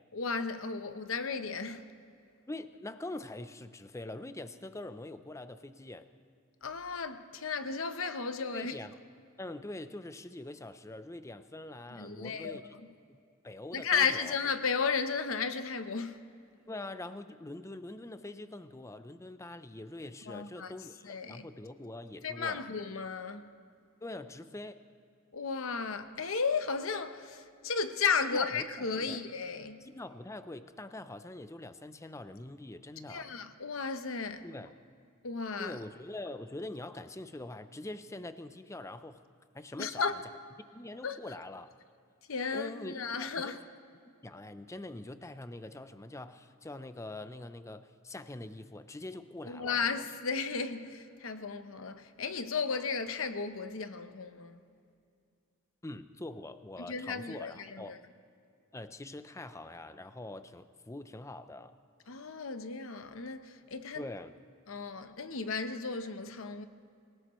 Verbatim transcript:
哇塞，我我在瑞典。瑞那更才是直飞了，瑞典斯德哥尔摩有过来的飞机耶。啊，天呐，可是要飞好久哎。瑞典，嗯，对，就是十几个小时。瑞典、芬兰、挪威、北欧的。那看来是真的，北欧人真的很爱去泰国。对啊，然后伦敦，伦敦的飞机更多，伦敦、巴黎、瑞士这都有，然后德国也多。飞曼谷吗？对啊，直飞。哇，哎，好像这个价格还可以哎。机票不太贵，大概好像也就两三千到人民币，真的。哇塞。对。哇，对，我觉得，我觉得你要感兴趣的话，直接现在订机票，然后还什么小长假，一年就过来了。天哪！讲哎，你真的你就带上那个叫什么叫叫那个那个那个夏天的衣服，直接就过来了。哇塞，太疯狂了！哎，你坐过这个泰国国际航空吗？嗯，坐过，我常坐，然后呃，其实太行呀，然后挺服务挺好的。哦，这样，那哎，他对。哦，那你一般是坐什么舱？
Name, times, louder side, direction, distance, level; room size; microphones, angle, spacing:
voice 1, 0.1-1.8 6.6-8.7 12.0-12.8 13.7-16.2 20.3-20.7 21.0-21.5 22.2-23.5 25.3-29.8 33.1-34.5 35.2-35.8 39.8-40.1 41.0-41.2 42.3-43.6 49.5-54.6 56.9-58.0 62.1-64.0 64.7-66.6, left 5 dB, 70° left, 0.9 m, -34 dB
voice 2, 2.5-6.1 8.5-8.9 9.4-12.7 13.1-13.2 13.4-14.4 16.7-22.7 24.0-24.8 28.3-29.2 29.8-33.4 34.4-34.7 35.6-39.2 39.5-40.0 40.7-41.7 42.5-43.6 44.2-49.9 55.8-58.0 58.7-61.7 63.9-64.3, left 2 dB, 15° left, 0.5 m, -44 dB
25.5 x 17.5 x 3.1 m
head